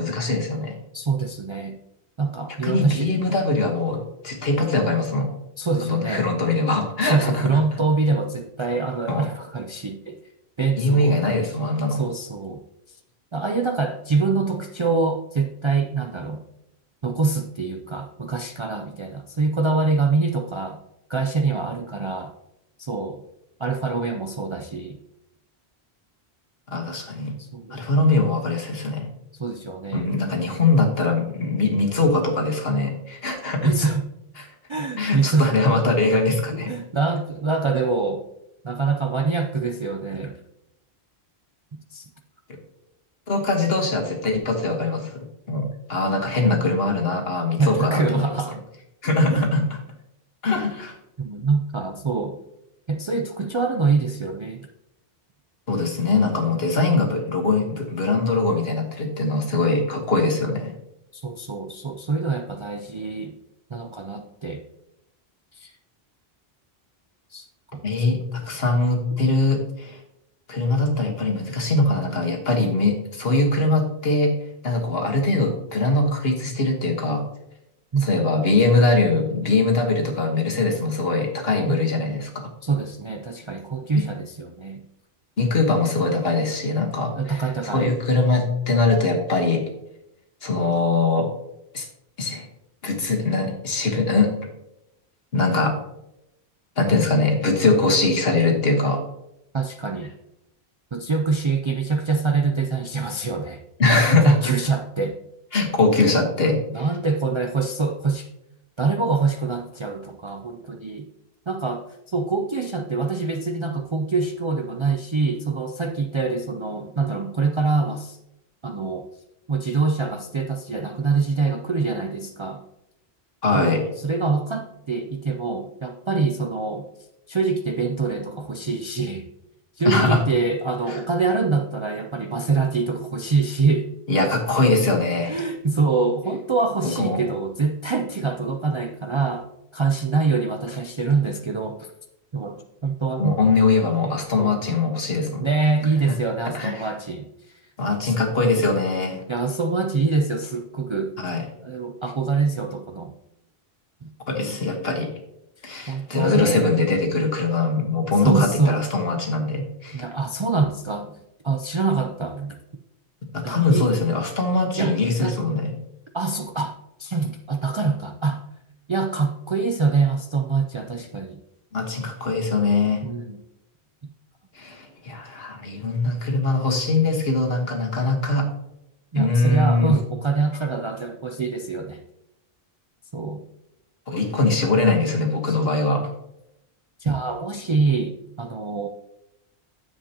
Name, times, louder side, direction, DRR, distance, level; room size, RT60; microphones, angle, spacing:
voice 1, 0.0-0.8 2.6-5.3 5.8-7.5 9.1-9.3 10.8-12.0 26.7-27.3 27.7-29.1 29.9-33.7 35.0-36.7 43.3-48.3 49.0-49.8 50.4-51.0 55.7-60.7 67.8-70.0 70.5-74.4 74.6-77.2 78.0-82.5 85.4-89.6 90.4-91.3 91.7-91.8 92.2-92.5 92.8-94.3 95.3-95.7 96.8-99.0 103.8-104.3 105.5-106.8 123.4-123.9 129.8-130.2 130.9-131.0 134.1-135.4 136.8-137.2 143.2-145.5 146.1-146.2 146.5-146.9 147.8-149.2 151.2-151.4 154.3-155.1 155.6-160.0 163.3-165.8 171.7-173.0 174.5-178.5 179.1-179.9 184.1-186.1, left 3 dB, 65° left, 2 dB, 1.6 m, -22 dB
voice 2, 0.9-1.8 2.2-3.2 5.6-6.3 7.0-10.2 10.6-12.6 12.9-13.0 13.3-16.5 17.0-20.8 21.1-22.3 22.8-23.2 23.6-25.0 27.4-27.8 29.4-30.1 33.6-34.1 34.7-35.6 36.7-38.2 38.6-40.4 41.7-42.1 47.6-48.6 49.3-49.4 51.2-52.4 52.9-54.7 61.1-63.4 63.7-64.6 65.5-65.7 67.3-67.5 67.7-68.1 77.9-78.0 81.7-82.1 82.6-84.8 87.2-87.9 99.5-100.1 100.9-103.6 104.2-105.2 106.7-108.3 108.8-111.1 111.5-118.2 118.6-119.1 119.5-122.6 123.5-126.9 127.3-129.3 129.8-134.3 135.3-141.9 142.3-143.4 144.1-144.8 145.4-147.6 148.0-148.1 148.5-148.6 149.3-151.1 151.6-153.1 154.0-154.6 155.9-156.9 158.2-158.8 159.9-162.6 163.4-163.9 164.8-165.4 166.1-168.4 168.9-171.4 173.0-173.4 176.0-176.1 179.1-182.0 183.1-183.4 185.4-185.8 187.0-188.9, right 4 dB, 45° right, 4 dB, 0.4 m, -25 dB
9.8 x 7.3 x 2.9 m, 0.85 s
omnidirectional pair, 1.1 m